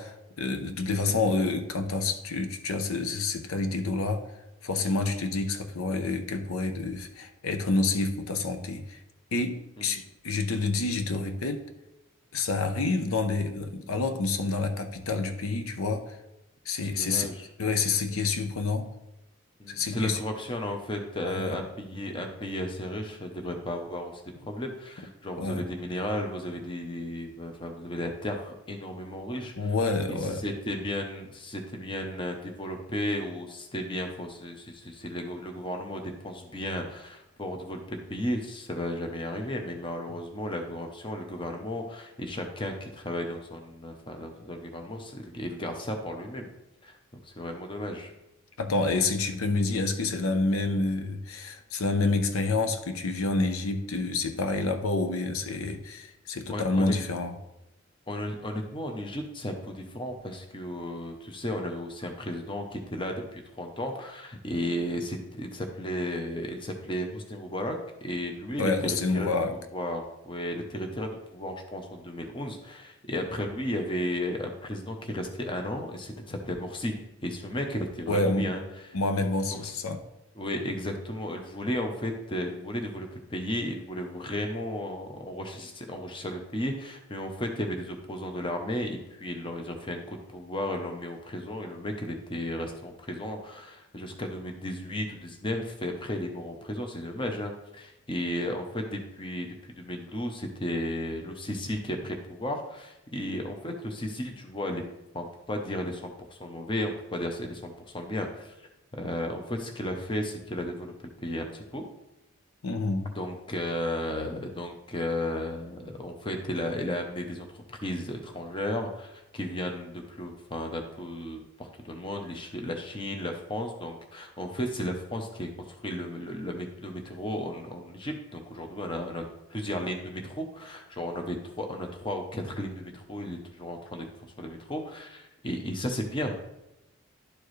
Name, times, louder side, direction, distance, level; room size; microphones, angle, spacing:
voice 1, 0.0-4.3 4.6-9.0 9.3-11.7 12.3-16.2 16.7-17.3 17.6-18.9 19.7-20.2 21.2-21.6 25.4-25.6 29.6-30.4 48.6-57.4 68.6-69.6 78.1-78.6 78.9-80.0 112.6-113.1, left 3 dB, 90° left, 0.7 m, -28 dB
voice 2, 16.9-17.5 19.6-29.7 30.1-46.5 46.8-47.0 47.2-48.1 56.5-56.9 58.1-76.9 77.2-78.9 79.5-79.8 80.4-104.8 105.1-111.8 113.1-129.2 129.5-136.4, left 1 dB, 25° left, 0.8 m, -34 dB
11.5 x 4.6 x 3.2 m
head